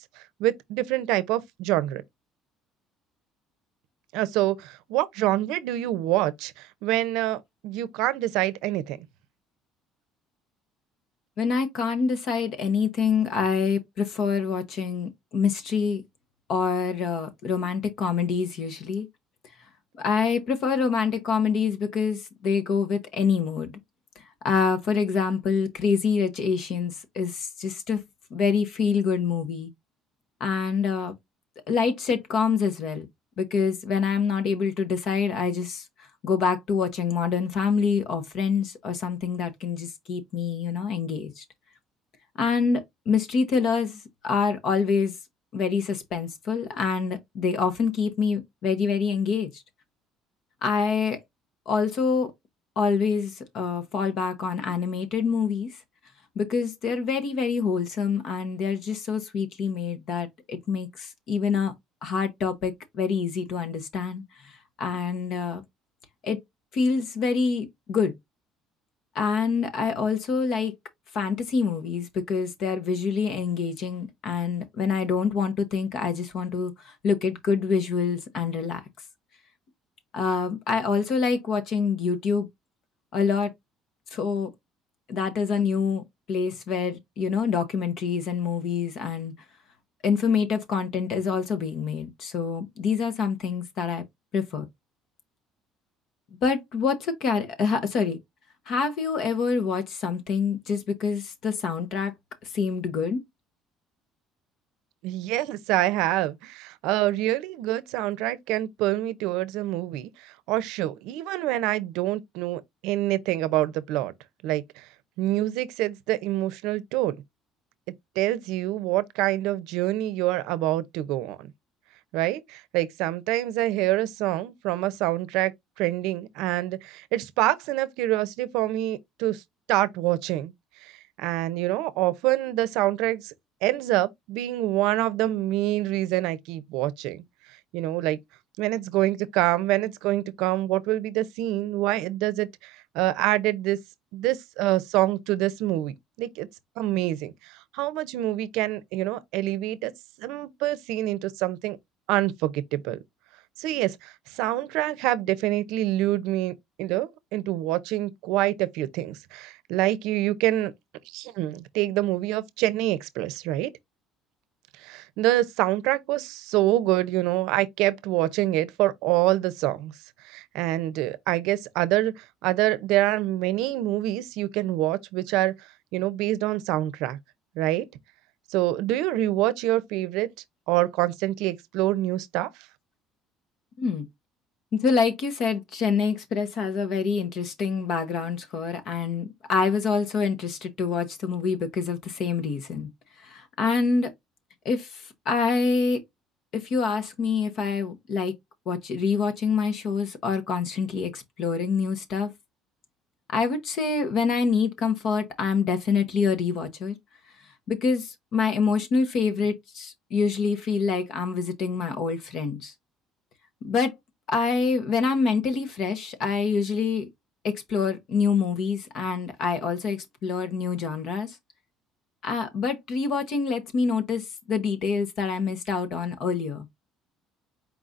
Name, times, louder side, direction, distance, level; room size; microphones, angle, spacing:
voice 1, 0.4-2.0 4.1-9.0 105.0-114.1 114.4-114.8 115.2-117.2 118.2-121.4 122.1-125.5 125.8-129.4 129.7-130.5 131.2-133.3 133.6-137.2 137.7-138.2 138.6-143.8 144.1-146.5 146.8-147.3 147.7-149.9 150.2-151.8 152.1-153.0 153.6-156.5 156.8-160.7 161.1-163.7 164.8-169.9 170.2-175.5 175.9-177.2 177.6-177.9 178.5-180.3 180.7-182.5, right 15 dB, 85° right, 0.5 m, -26 dB
voice 2, 11.4-16.0 16.5-19.1 20.0-23.7 24.2-28.0 28.3-29.7 30.4-31.1 31.7-33.1 33.4-35.9 36.2-41.4 42.4-45.1 45.5-49.6 50.6-51.2 51.7-52.3 52.8-55.8 56.4-61.7 62.0-65.6 66.2-66.4 66.7-68.2 69.1-70.7 71.1-78.8 80.1-82.5 83.1-83.5 84.1-84.5 85.1-89.3 90.0-94.0 94.3-94.7 96.4-98.2 98.7-102.1 102.4-103.2 183.8-184.1 184.7-192.9 193.2-194.1 194.6-196.0 196.5-198.3 198.7-202.3 203.3-206.9 207.7-212.7 213.6-213.9 214.3-217.1 217.4-221.4 222.2-226.7, left 5 dB, 50° left, 0.8 m, -26 dB
4.7 x 2.4 x 3.9 m
cardioid pair, 165°, 0 cm